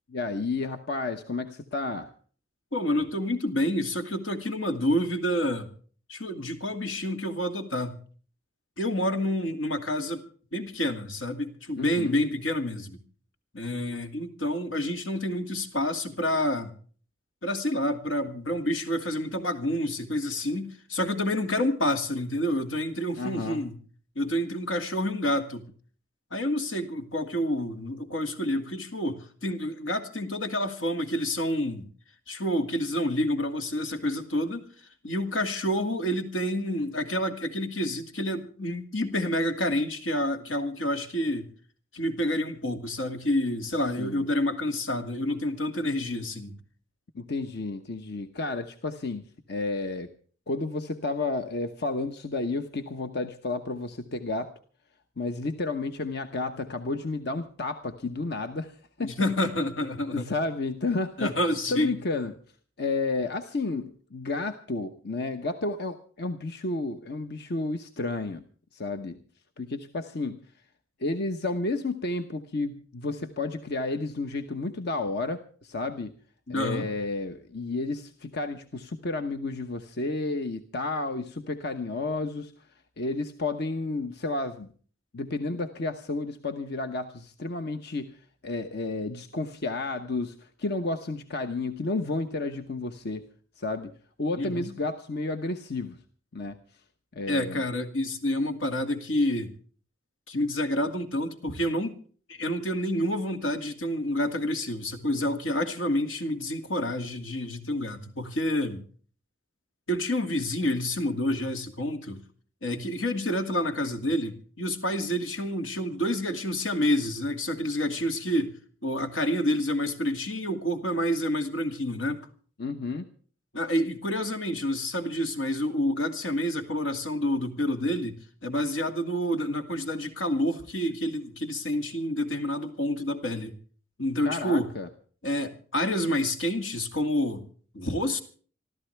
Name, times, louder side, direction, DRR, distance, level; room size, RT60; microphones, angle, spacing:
voice 1, 0.1-2.1 11.8-12.1 23.2-23.6 44.0-44.2 47.1-50.1 50.5-54.5 55.2-59.1 60.1-61.4 61.7-62.3 62.8-68.4 68.7-69.2 69.6-70.4 71.0-76.1 76.5-82.5 83.0-84.7 85.1-93.2 93.6-93.9 94.2-96.0 96.3-96.6 97.1-97.6 122.6-123.0 134.2-134.9, left 3 dB, 60° left, 7 dB, 1.1 m, -31 dB
voice 2, 2.7-5.7 6.1-8.0 8.8-10.2 10.5-13.0 13.5-16.7 17.4-23.8 24.2-25.7 26.3-31.9 32.3-34.7 35.0-41.5 41.9-46.6 59.0-60.3 61.2-62.0 76.5-76.9 94.4-94.7 97.3-99.5 100.3-102.0 102.3-108.8 109.9-112.2 112.6-118.5 118.8-122.2 123.5-128.2 128.4-133.6 134.0-134.7 135.2-137.4 137.7-138.2, left 1 dB, 85° left, 6 dB, 2.4 m, -28 dB
26.5 x 13.5 x 3.4 m, 0.43 s
head